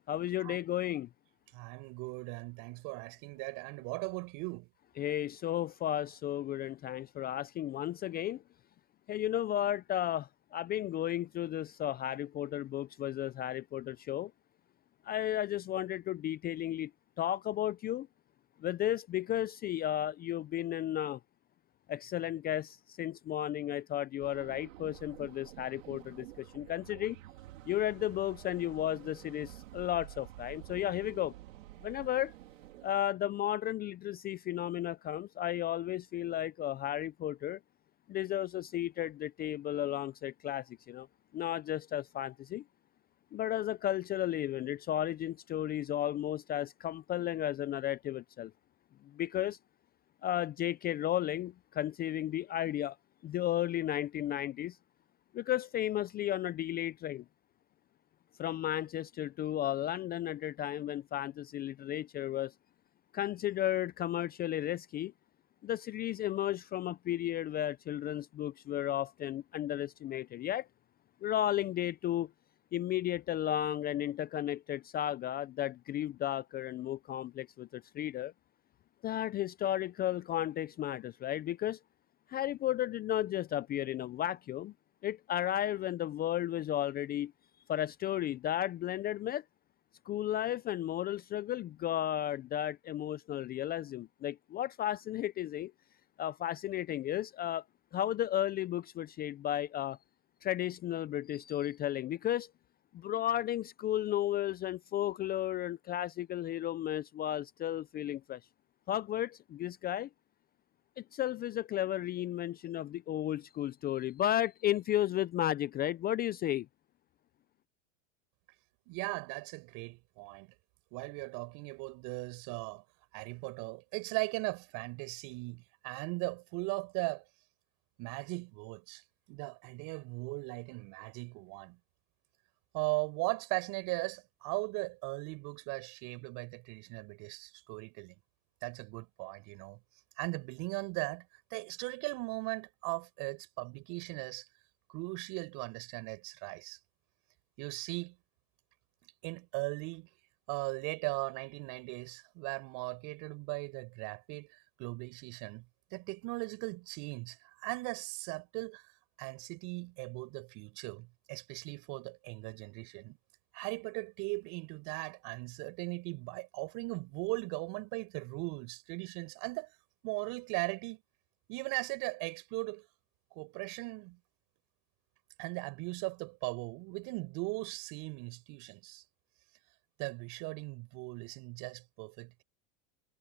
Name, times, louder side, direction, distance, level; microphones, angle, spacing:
voice 1, 0.1-1.1 5.0-8.4 9.1-14.3 15.0-16.9 17.2-18.1 18.6-21.2 21.9-27.2 27.7-31.3 31.8-32.3 32.8-37.6 38.1-41.1 41.3-42.6 43.3-48.5 49.1-49.6 50.2-53.0 53.2-54.8 55.3-57.2 58.4-62.5 63.1-65.1 65.6-70.7 71.2-72.3 72.7-78.3 79.0-81.8 82.3-84.7 85.0-87.3 87.7-89.4 90.1-95.7 96.2-97.6 97.9-100.0 100.4-102.5 102.9-108.4 108.9-110.1 111.0-116.7, left 12 dB, 25° left, 0.4 m, -34 dB
voice 2, 1.5-4.7 118.9-120.5 120.9-122.8 123.1-127.2 128.0-129.0 129.3-131.8 132.7-138.1 138.6-139.8 140.2-144.5 144.9-146.8 147.6-148.1 149.2-150.1 150.5-155.6 155.9-158.8 159.2-163.2 163.5-169.7 170.0-171.0 171.5-172.8 173.3-174.2 175.4-179.0 180.0-182.4, right 27 dB, 55° right, 6.7 m, -38 dB
sound 1, 24.2-33.0, right 17 dB, 80° right, 3.7 m, -50 dB
supercardioid pair, 120°, 39 cm